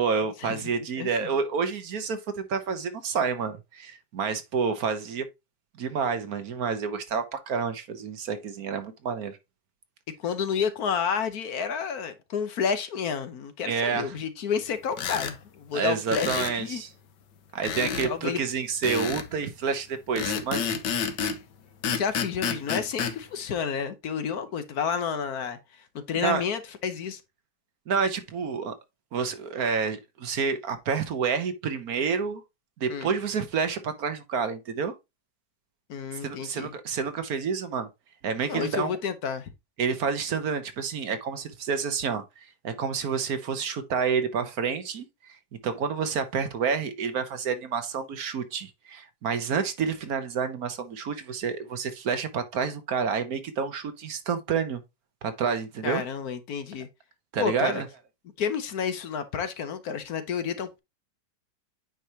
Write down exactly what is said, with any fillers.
Pô, eu fazia direto. Hoje em dia, se eu for tentar fazer, não sai, mano. Mas, pô, eu fazia demais, mano, demais. Eu gostava pra caramba de fazer um insequezinho, era muito maneiro. E quando não ia com a hard, era com o flash mesmo. Não quero é. saber. O objetivo é secar o cara. Vou é, dar exatamente. Aí tem aquele truquezinho que você ulta e flash depois. Imagina. Já fiz, já fiz. Não é sempre que funciona, né? Teoria é uma coisa. Tu vai lá no, no, no treinamento, não, faz isso. Não, é tipo... Você, é, você aperta o R primeiro, depois hum. você flasha pra trás do cara, entendeu? Hum, você, você, nunca, você nunca fez isso, mano? É meio que não, ele dá eu um, vou tentar. Ele faz instantâneo, tipo assim, é como se ele fizesse assim, ó. É como se você fosse chutar ele pra frente. Então quando você aperta o R, ele vai fazer a animação do chute. Mas antes dele finalizar a animação do chute, você, você flasha pra trás do cara. Aí meio que dá um chute instantâneo pra trás, entendeu? Caramba, entendi. Tá Pô, ligado? Cara, não quer me ensinar isso na prática, não, cara? Acho que na teoria tá um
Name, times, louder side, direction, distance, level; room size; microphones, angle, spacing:
voice 1, 0.0-5.2 5.8-9.4 13.6-14.2 15.7-16.9 17.5-20.8 26.1-26.4 27.9-28.7 29.1-32.4 32.8-34.9 36.2-37.9 38.2-38.9 39.8-42.2 42.6-45.4 45.6-54.8 55.2-56.0 57.3-57.9, right 6 dB, 60° right, 1.4 m, -29 dB
voice 2, 10.2-16.8 17.8-18.4 21.9-25.6 25.9-27.2 32.9-33.1 35.9-36.7 38.5-39.5 55.8-56.9 57.4-57.8 58.4-60.8, left 7 dB, 65° left, 1.3 m, -30 dB
sound 1, 14.9-15.4 16.1-16.6 17.6-18.1 18.8-19.3 20.2-21.4 21.8-23.2, left 7 dB, 90° left, 1.6 m, -30 dB
9.1 x 4.8 x 2.8 m
omnidirectional pair, 1.8 m